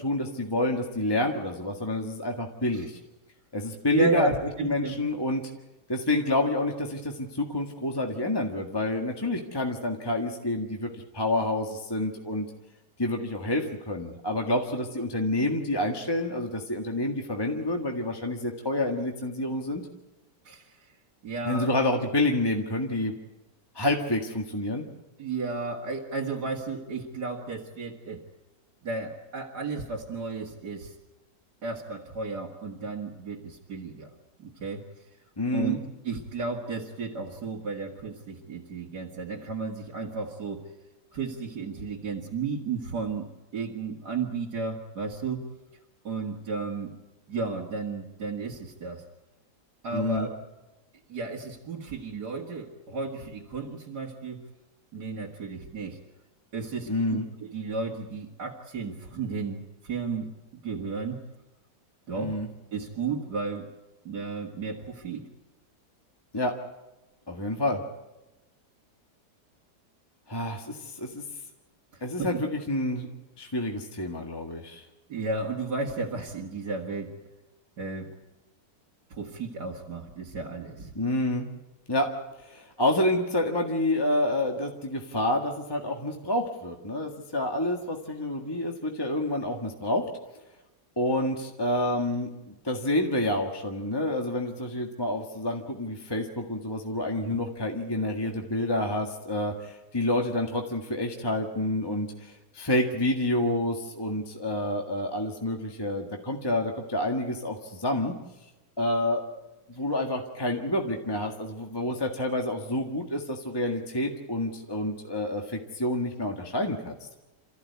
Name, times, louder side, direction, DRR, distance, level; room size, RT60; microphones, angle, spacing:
voice 1, 0.0-3.0 3.5-4.3 4.6-5.4 5.9-12.5 13.0-19.8 21.5-23.1 23.8-24.9 35.4-35.8 49.9-50.3 56.9-57.2 62.2-62.5 66.3-66.5 67.3-67.8 70.3-71.2 72.0-73.1 73.4-74.9 81.0-81.5 81.9-82.1 82.5-90.1 91.0-108.2 108.8-109.2 109.8-116.9, left 1 dB, 15° left, 2 dB, 1.8 m, -28 dB
voice 2, 3.9-5.0 20.4-20.9 21.2-21.7 25.2-28.2 28.8-30.9 31.6-34.1 34.4-34.9 35.5-35.8 36.0-40.6 41.1-45.4 46.0-46.9 47.3-49.0 49.8-50.3 51.1-54.4 54.9-56.0 56.5-56.9 57.4-60.3 60.6-61.2 62.1-62.4 62.7-63.7 64.0-65.3 71.9-72.4 75.1-77.1 77.8-78.1 79.1-80.9 97.2-97.4, right 4 dB, 65° right, -3 dB, 2.5 m, -33 dB
28.5 x 14.5 x 9.5 m, 1.0 s
omnidirectional pair, 1.9 m